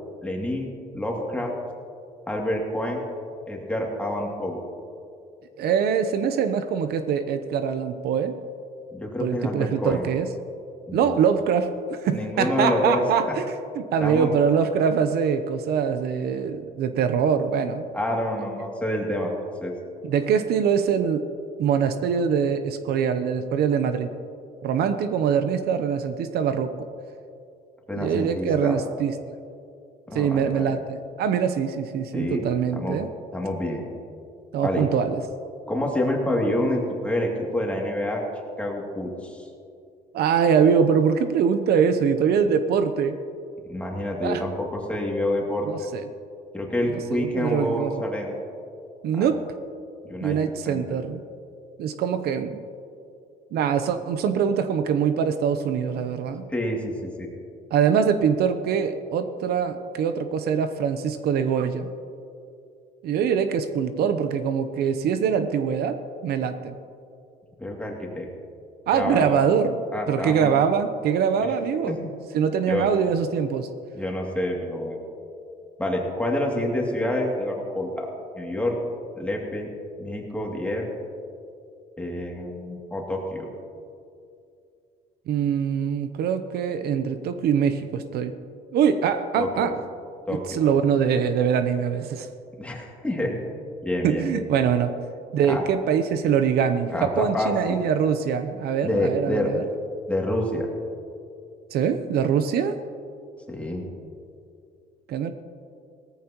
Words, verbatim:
Lenin, Lovecraft, Albert Cohen, Edgar Allan Poe. Eh, se me hace más como que es de Edgar Allan Poe. Yo creo por que el tipo de escritor que es. No, Lovecraft. Ninguno de los dos. Amigo, pero Lovecraft hace cosas de, de terror, bueno. Ah, no, no, no sé del tema. Entonces. ¿De qué estilo es el monasterio de Escorial, del Escorial de Madrid? ¿Romántico, modernista, renacentista, barroco? Renacentista. Yo diría que renacentista. Sí, ah, me, me late. Ah, mira, sí, sí, sí, sí, sí totalmente. Estamos, estamos bien. Estamos vale. puntuales. ¿Cómo se llama el pabellón en que juega el equipo de la N B A Chicago Bulls? Ay, amigo, pero ¿por qué pregunta eso? Y todavía es deporte. Imagínate, ah. yo tampoco sé y veo deporte. No sé. Creo que el no Weekend World Arena. Nope. United, United Center. Es como que... Nada, son, son preguntas como que muy para Estados Unidos, la verdad. Sí, sí, sí, sí. Además de pintor, ¿qué otra, qué otra cosa era Francisco de Goya? Yo diré que escultor, porque como que si es de la antigüedad, me late. Creo que arquitecto. Ah, grabador. Ah, ¿Pero qué grababa? ¿Qué grababa, amigo? Si no tenía yo, audio en esos tiempos. Yo no sé, pero... Vale, ¿cuál de las siguientes ciudades de la Copa? New York, Lepe, México, Dieppe eh, o Tokio. Mm, creo que entre Tokio y México estoy. Uy, ah, ah, ah. Tokio. Es lo bueno de, de ver anime a veces. Bien, bien. Bueno, bueno. ¿De ah. qué país es el origami? Ah, Japón, ah, China, ah, India, Rusia. A ver, de, a ver, a ver, a ver. De Rusia. ¿Sí? ¿De Rusia? Sí. ¿Qué no?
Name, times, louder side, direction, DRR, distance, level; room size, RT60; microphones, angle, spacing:
voice 1, 0.2-0.7 0.9-1.5 2.3-3.0 3.5-4.6 8.9-10.1 10.9-11.2 12.1-13.0 13.3-13.4 14.0-14.3 17.9-19.3 19.6-19.7 27.9-28.8 30.1-30.7 32.1-32.4 32.7-33.0 33.3-33.8 34.6-34.8 35.7-38.2 38.6-39.5 43.7-45.7 46.5-48.4 49.1-49.3 50.1-50.4 50.7-51.0 56.5-57.3 67.6-68.3 68.9-69.4 69.9-70.5 71.4-71.5 71.9-72.0 72.7-72.9 73.9-75.0 75.8-78.1 78.3-78.8 79.2-79.7 80.0-80.8 82.0-83.5 89.4-89.7 90.3-90.7 92.6-93.3 93.8-94.6 95.5-95.6 96.9-97.5 98.8-99.5 100.1-100.7 103.5-103.8, left 1 dB, 10° left, -1 dB, 2.5 m, -27 dB
voice 2, 5.6-8.4 9.2-10.3 10.9-17.9 20.0-21.3 21.6-24.1 24.6-26.9 28.0-29.1 30.1-33.1 34.5-35.2 40.1-43.2 44.2-44.4 45.7-46.0 46.9-48.0 49.0-49.5 50.2-51.2 51.8-52.6 53.5-56.5 57.7-61.9 63.0-66.8 68.9-72.0 72.3-73.7 85.3-88.3 88.7-89.7 90.3-92.3 94.0-94.9 95.3-99.6 101.7-102.8 105.1-105.3, right 7 dB, 70° right, 9 dB, 0.8 m, -23 dB
18.0 x 14.0 x 3.0 m, 2.5 s
cardioid pair, 110°, 17 cm